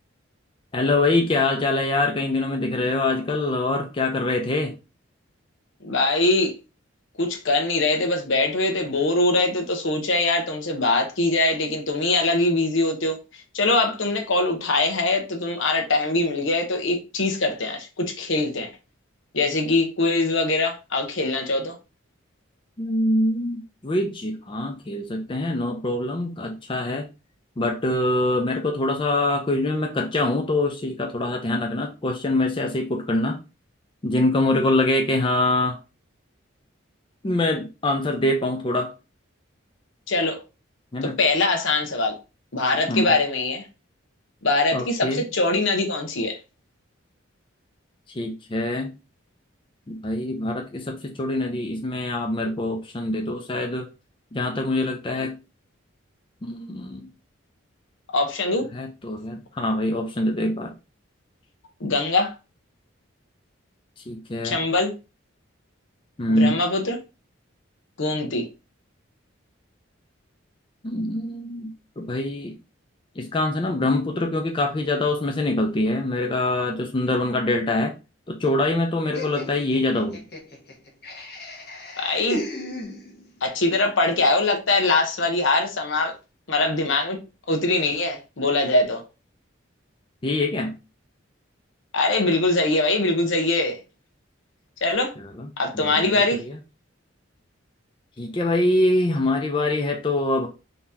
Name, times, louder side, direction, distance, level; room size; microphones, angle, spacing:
voice 1, 0.7-4.7 22.8-27.1 27.6-33.4 34.0-35.8 37.2-38.9 40.9-41.2 42.9-43.0 44.7-45.2 48.1-48.9 49.9-53.9 54.3-55.4 56.4-57.1 58.7-60.7 64.1-64.6 66.2-66.6 70.8-72.5 73.2-77.9 78.3-80.2 90.2-90.7 95.4-95.5 95.7-96.5 98.2-100.5, left 2 dB, 25° left, 0.4 m, -24 dB
voice 2, 5.8-6.5 7.2-18.7 19.3-21.8 40.1-40.4 41.0-42.2 42.5-43.6 44.4-46.4 58.1-58.7 61.8-62.3 64.4-64.9 66.3-67.0 68.0-68.5 82.0-82.4 83.4-86.2 86.5-87.2 87.5-89.0 91.9-93.8 94.8-95.1 95.6-96.4, left 2 dB, 70° left, 0.9 m, -22 dB
Laughter, 79.1-83.4, left 2 dB, 50° left, 1.1 m, -36 dB
4.0 x 2.8 x 3.5 m
head